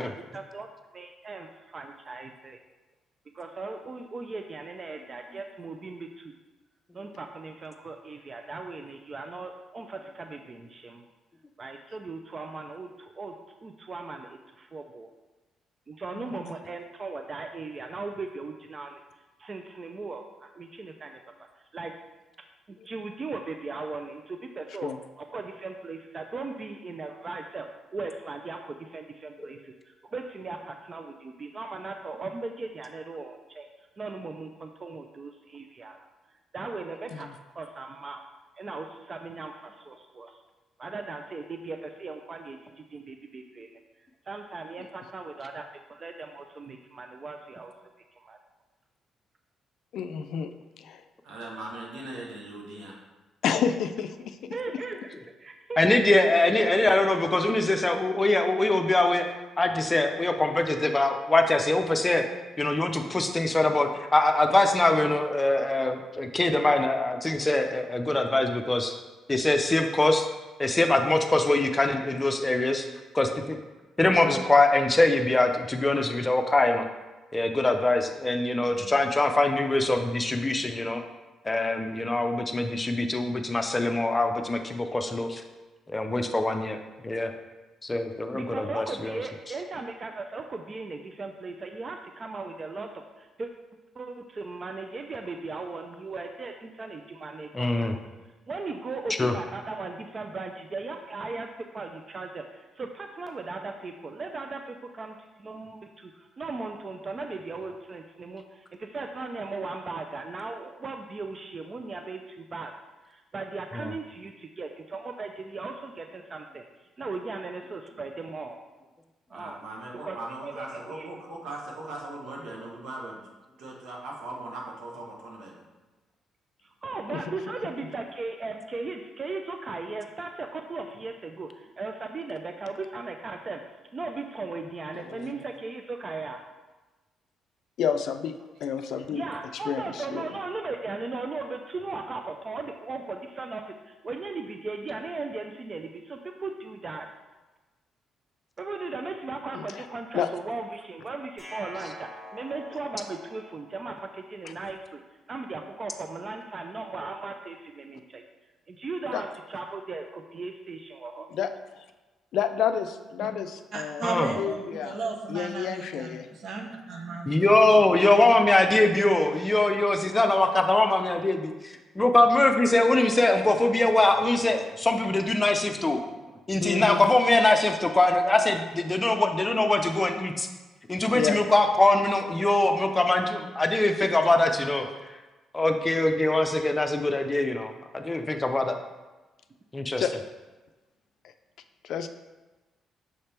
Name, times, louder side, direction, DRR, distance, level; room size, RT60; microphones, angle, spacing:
voice 1, 0.0-2.6 3.3-6.3 6.9-11.0 11.6-13.3 13.6-15.1 15.9-19.0 19.4-21.2 21.7-21.9 22.7-24.9 25.2-27.7 27.9-33.7 34.0-36.0 36.5-37.3 37.5-38.2 38.6-40.4 40.8-43.8 44.3-45.6 45.9-47.7 48.2-48.4 54.5-55.1 55.4-56.1 57.3-57.4 88.3-93.5 94.0-97.9 98.5-112.7 113.1-116.6 117.0-118.6 119.3-119.6 120.0-120.2 120.4-121.1 126.8-133.6 133.9-136.4 139.1-147.1 148.6-155.0 155.3-158.3 158.7-161.3 176.1-176.8, right 3 dB, 35° right, 5 dB, 0.4 m, -37 dB
voice 2, 16.1-16.5 22.8-22.9 24.8-25.0 37.1-37.3 49.9-50.5 50.8-51.0 53.4-54.4 78.8-78.9 127.1-127.2 134.9-135.4 137.8-139.2 139.5-140.3 149.5-149.9 150.1-150.3 154.4-154.5 159.1-159.2 161.3-161.8 162.3-165.0 165.3-166.3 176.6-177.1 181.1-181.4 190.0-190.2 191.8-192.1, left 8 dB, 75° left, 9 dB, 0.3 m, -30 dB
voice 3, 51.2-53.0 119.3-123.3 123.6-125.6 138.9-139.0, right 2 dB, 85° right, -2 dB, 1.4 m, -39 dB
voice 4, 55.8-59.3 59.6-62.3 62.6-68.9 69.3-70.3 70.6-72.9 73.1-73.6 74.0-76.9 77.3-81.0 81.4-85.4 85.9-86.8 87.0-87.3 87.8-89.2 97.5-97.9 99.2-99.3 113.7-113.9 164.0-164.3 167.3-176.0 176.5-180.5 180.9-184.9 185.5-188.8 189.7-190.0, left 2 dB, 20° left, 6 dB, 0.5 m, -23 dB
sound 1, 151.4-154.5, equal, 10° right, 1.8 m, -46 dB
voice 5, 163.7-167.3, right 4 dB, 65° right, 3 dB, 0.9 m, -35 dB
6.5 x 3.3 x 4.4 m, 1.2 s
cardioid pair, 90°, 0 cm